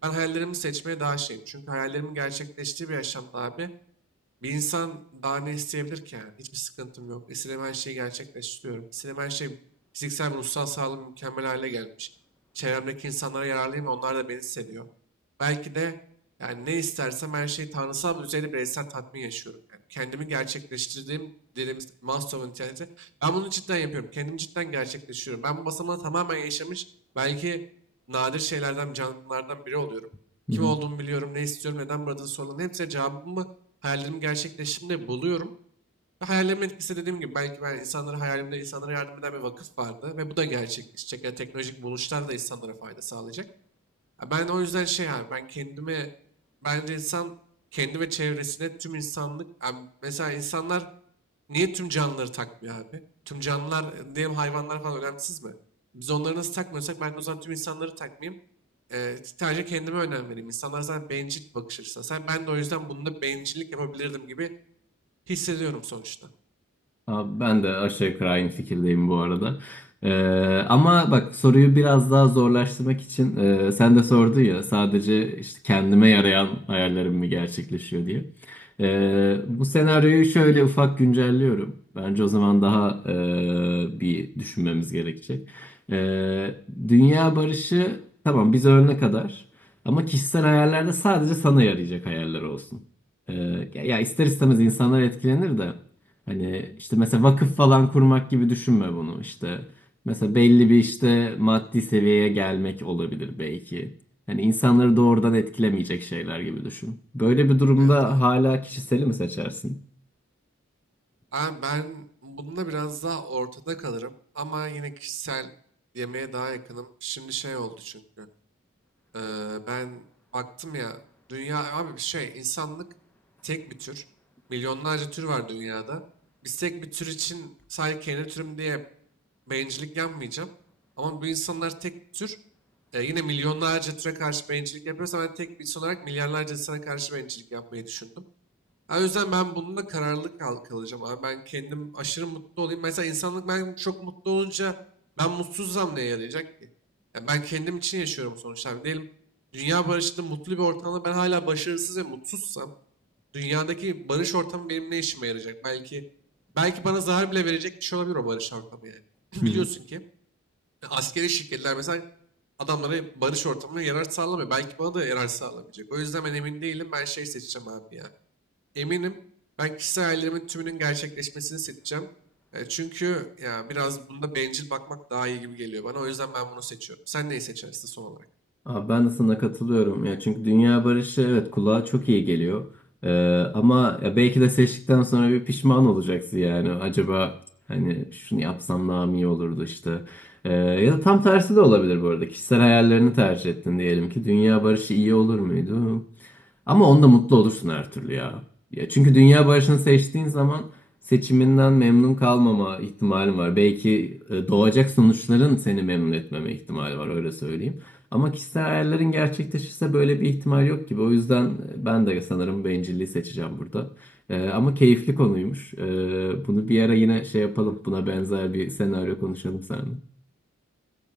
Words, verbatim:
Ben hayallerimi seçmeye daha şeyim. Çünkü hayallerimin gerçekleştiği bir yaşamda abi bir insan daha ne isteyebilir ki yani? Hiçbir sıkıntım yok. İstediğim her şeyi gerçekleştiriyorum. İstediğim her şey fiziksel ve ruhsal sağlığım mükemmel hale gelmiş. Çevremdeki insanlara yararlıyım ve onlar da beni seviyor. Belki de yani ne istersem her şeyi tanrısal bir düzeyde bireysel tatmin yaşıyorum. Yani kendimi gerçekleştirdiğim dediğimiz Maslow'un interneti. Ben bunu cidden yapıyorum. Kendimi cidden gerçekleştiriyorum. Ben bu basamağı tamamen yaşamış. Belki nadir şeylerden, canlılardan biri oluyorum. Hı Kim hı. olduğumu biliyorum, ne istiyorum, neden burada soruların hepsine cevabımı hayallerimi gerçekleştirdiğimde buluyorum. Ve hayallerimin etkisi dediğim gibi belki ben insanlara hayalimde insanlara yardım eden bir vakıf vardı ve bu da gerçekleşecek. Yani teknolojik buluşlar da insanlara fayda sağlayacak. Ya ben o yüzden şey abi ben kendimi bence insan kendi ve çevresine tüm insanlık yani mesela insanlar niye tüm canlıları takmıyor abi? Tüm canlılar diyelim hayvanlar falan önemsiz mi? Biz onları nasıl takmıyorsak ben de o zaman tüm insanları takmayayım. Ee, sadece kendime önem vereyim. İnsanlar zaten bencil bakış açısı. Sen ben de o yüzden bunda bencillik yapabilirdim gibi hissediyorum sonuçta. Abi ben de aşağı yukarı aynı fikirdeyim bu arada. Ee, ama bak soruyu biraz daha zorlaştırmak için e, sen de sordun ya sadece işte kendime yarayan hayallerim mi gerçekleşiyor diye. Ee, bu senaryoyu şöyle ufak güncelliyorum. Bence o zaman daha e, bir düşünmemiz gerekecek. Ee, dünya barışı tamam biz ölene kadar ama kişisel hayallerde sadece sana yarayacak hayaller olsun. Ee, ya ya ister istemez insanlar etkilenir de hani işte mesela vakıf falan kurmak gibi düşünme bunu işte. Mesela belli bir işte maddi seviyeye gelmek olabilir belki. Hani insanları doğrudan etkilemeyecek şeyler gibi düşün. Böyle bir Evet durumda abi. hala kişiseli mi seçersin? Abi ben bunda biraz daha ortada kalırım ama yine kişisel yemeğe daha yakınım. Şimdi şey oldu çünkü. Ee, ben baktım ya dünya abi bir şey insanlık tek bir tür. Milyonlarca tür var dünyada. Biz tek bir tür için sadece kendi türüm diye bencillik yapmayacağım. Ama bu insanlar tek bir tür. Ee, yine milyonlarca türe karşı bencillik yapıyorsa ben tek bir insan olarak milyarlarca insana karşı bencillik yapmayı düşündüm. O yüzden ben bununla kararlılık kal kalacağım abi. Ben kendim aşırı mutlu olayım. Mesela insanlık ben çok mutlu olunca ben mutsuzsam neye yarayacak ki? Ya ben kendim için yaşıyorum sonuçta. Abi. Diyelim dünya barışında mutlu bir ortamda ben hala başarısız ve mutsuzsam dünyadaki barış ortamı benim ne işime yarayacak? Belki belki bana zarar bile verecek bir şey olabilir o barış ortamı yani. Hı hı. Biliyorsun ki askeri şirketler mesela adamlara barış ortamına yarar sağlamıyor. Belki bana da yarar sağlamayacak. O yüzden ben emin değilim. Ben şey seçeceğim abi ya. Eminim ben kişisel hayallerimin tümünün gerçekleşmesini seçeceğim. E, çünkü ya biraz bunda bencil bakmak daha iyi gibi geliyor bana. O yüzden ben bunu seçiyorum. Sen neyi seçersin son olarak? Abi ben de sana katılıyorum ya çünkü dünya barışı evet kulağa çok iyi geliyor. Ee, ama ya belki de seçtikten sonra bir pişman olacaksın yani acaba hani şunu yapsam daha mı iyi olurdu işte. Ee, ya da tam tersi de olabilir bu arada kişisel hayallerini tercih ettin diyelim ki dünya barışı iyi olur muydu? Ama onda mutlu olursun her türlü ya. Ya çünkü dünya barışını seçtiğin zaman seçiminden memnun kalmama ihtimalin var. Belki e, doğacak sonuçların seni memnun etmeme ihtimali var öyle söyleyeyim. Ama kişisel hayallerin gerçekleşirse böyle bir ihtimal yok gibi. O yüzden ben de sanırım bencilliği seçeceğim burada. E, ama keyifli konuymuş. E, bunu bir ara yine şey yapalım. Buna benzer bir senaryo konuşalım seninle.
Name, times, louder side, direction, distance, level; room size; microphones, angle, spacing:
voice 1, 0.0-3.7 4.4-9.6 9.9-12.1 12.5-14.9 15.4-15.9 16.4-19.6 19.9-26.8 27.1-27.6 28.1-30.1 30.5-33.5 33.8-35.5 36.2-43.4 44.2-46.1 46.6-47.3 47.7-50.9 51.5-55.5 55.9-58.3 58.9-64.5 65.3-66.2 107.8-108.2 111.3-115.5 115.9-118.3 119.1-120.0 120.3-121.0 121.3-122.8 123.4-124.0 124.5-126.0 126.4-128.8 129.5-130.5 131.0-132.4 132.9-138.1 138.9-144.7 145.2-146.4 147.1-149.0 149.5-152.7 153.3-156.0 156.5-159.0 159.3-160.0 160.8-162.0 162.6-168.1 168.7-169.2 169.6-172.1 172.5-178.2, right 4 dB, 60° right, 0.9 m, -30 dB
voice 2, 67.1-89.4 89.9-92.7 93.3-95.8 96.3-99.7 100.1-103.9 104.3-109.8 159.4-159.6 178.7-182.7 183.0-187.3 187.7-196.3 196.7-198.4 198.7-200.7 201.1-207.8 208.1-213.9 214.3-220.0, equal, 10° left, 0.4 m, -21 dB
15.0 x 7.4 x 6.0 m
head